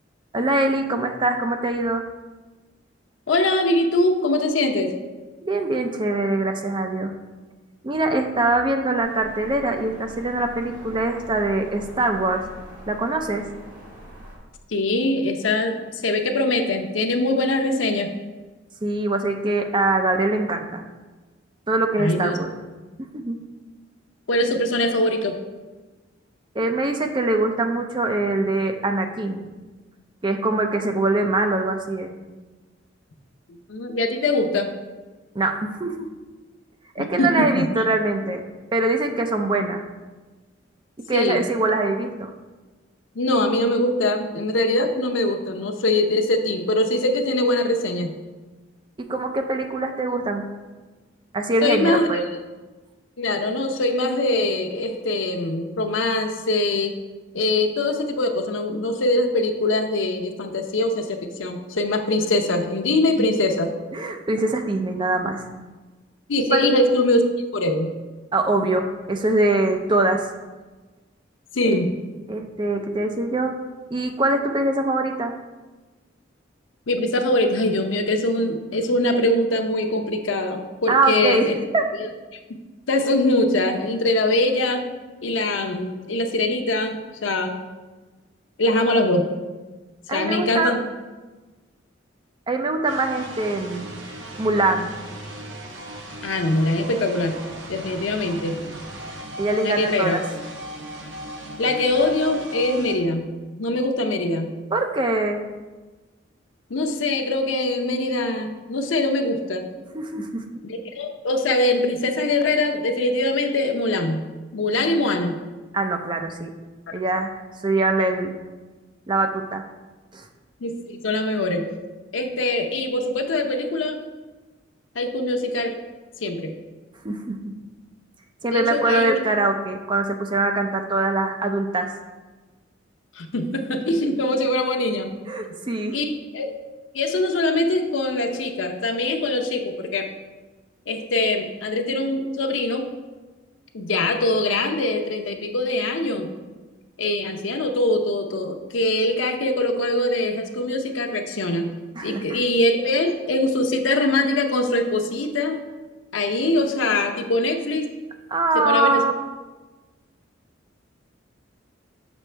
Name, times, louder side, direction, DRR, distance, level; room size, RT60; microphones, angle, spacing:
voice 1, 0.3-2.0 5.4-7.1 7.8-12.5 12.9-13.5 18.8-20.8 21.7-22.5 23.1-23.4 26.5-29.5 30.2-32.1 35.3-36.1 37.0-38.4 38.7-39.8 41.1-42.3 49.0-50.5 51.3-52.2 63.9-65.4 66.5-66.7 68.3-70.3 71.6-71.8 72.3-73.5 73.9-75.3 80.9-81.5 81.7-81.9 90.1-90.7 92.5-93.9 94.4-94.9 99.4-100.2 104.7-105.4 109.9-110.6 115.7-116.5 116.9-117.3 117.6-118.4 119.1-119.6 120.1-120.2 127.0-127.5 128.4-131.9 135.3-136.0 152.0-152.4 158.3-159.1, right 2 dB, 25° right, 5 dB, 0.5 m, -23 dB
voice 2, 3.3-4.9 14.7-18.1 22.0-22.4 24.3-25.4 33.7-34.7 37.0-37.7 41.1-41.4 43.2-48.1 51.6-52.2 53.2-57.0 57.3-63.7 66.3-67.2 67.5-67.9 68.6-68.7 71.5-71.9 76.9-81.6 82.0-82.1 82.9-84.8 85.2-87.6 88.6-89.3 90.1-90.8 96.2-97.4 97.7-98.6 99.6-100.2 101.6-103.3 103.5-104.5 106.7-109.7 110.6-114.2 114.5-115.4 120.6-121.7 122.1-124.0 124.9-125.7 126.2-126.5 128.5-129.2 133.2-135.2 135.9-136.5 136.9-140.1 140.9-142.9 143.7-146.3 147.0-151.7 152.0-155.6 156.1-157.9 158.6-159.0, left 2 dB, 85° left, 5 dB, 0.7 m, -22 dB
sound 1, 9.0-14.4, equal, 45° right, 1.6 m, -43 dB
sound 2, 92.8-103.0, right 1 dB, 80° right, 0.9 m, -37 dB
6.2 x 6.1 x 3.3 m, 1.2 s
head